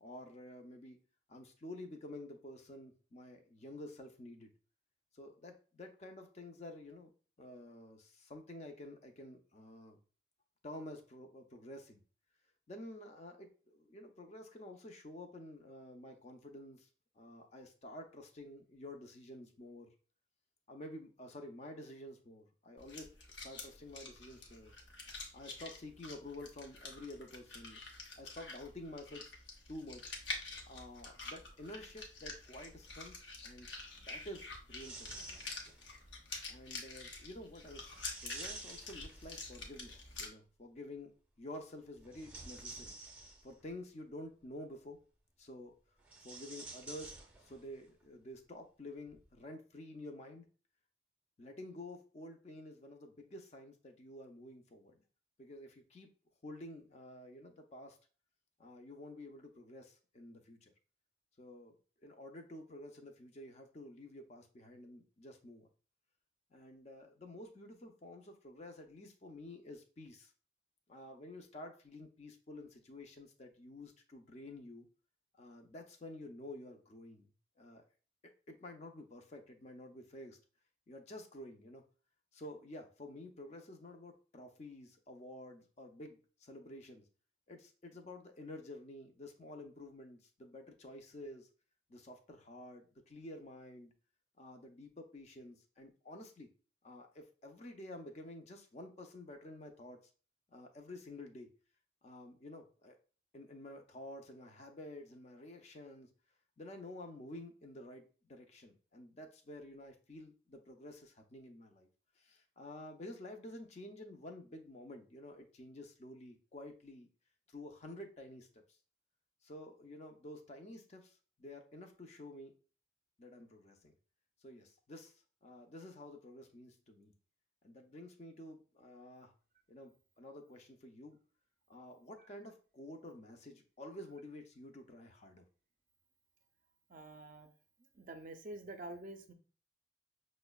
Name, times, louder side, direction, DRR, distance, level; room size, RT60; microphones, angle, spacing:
voice 1, 0.0-1.0 1.3-4.5 5.1-7.1 7.4-10.0 10.6-12.0 12.7-16.9 17.2-19.9 20.7-24.7 25.3-27.8 28.2-29.3 29.7-30.2 30.6-33.1 33.4-33.7 33.9-35.8 36.5-41.1 41.4-43.0 43.4-45.0 45.4-45.7 46.2-50.5 51.4-54.9 55.4-56.1 56.4-58.0 58.6-60.7 61.4-61.7 62.0-65.7 66.5-70.3 70.9-74.9 75.4-77.3 77.6-77.8 78.5-80.4 80.9-81.8 82.3-87.0 87.5-91.5 91.9-93.9 94.4-96.5 96.8-100.0 100.5-101.5 102.0-103.0 103.3-106.1 106.6-111.9 112.2-117.1 117.5-118.8 119.4-122.5 123.2-123.9 124.4-127.1 127.6-129.3 129.7-131.2 131.7-135.4, left 1 dB, 35° left, 4 dB, 0.4 m, -50 dB
sound 1, 22.8-40.3, left 3 dB, 90° left, 0.8 m, -48 dB
sound 2, 34.8-35.9 37.9-39.7 42.0-43.7 46.0-47.8 48.0-48.1 49.1-49.2, right 2 dB, 10° right, 0.6 m, -50 dB
voice 2, 136.9-137.5 137.9-139.3, right 2 dB, 45° right, 6 dB, 0.4 m, -47 dB
5.6 x 2.1 x 2.2 m, 0.39 s
head